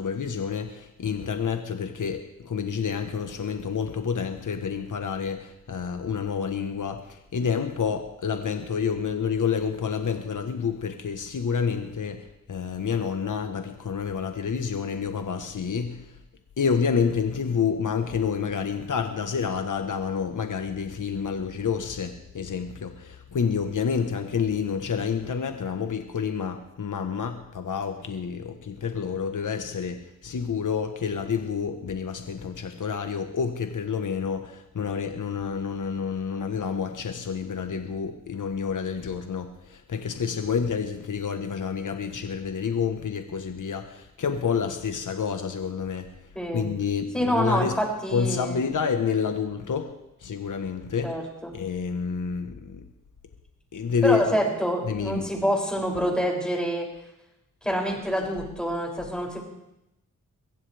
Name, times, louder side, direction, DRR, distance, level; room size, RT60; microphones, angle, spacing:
voice 1, 0.0-16.1 16.6-46.1 46.5-47.8 48.1-50.0 50.2-51.2 51.5-52.8 53.7-54.4 54.8-55.3, left 6 dB, 70° left, 6 dB, 1.3 m, -29 dB
voice 2, 46.3-46.7 47.1-48.6 51.0-51.5 54.0-56.9 57.6-59.4, equal, 5° left, -2 dB, 7.0 m, -26 dB
23.0 x 15.0 x 3.5 m, 0.87 s
cardioid pair, 45°, 32 cm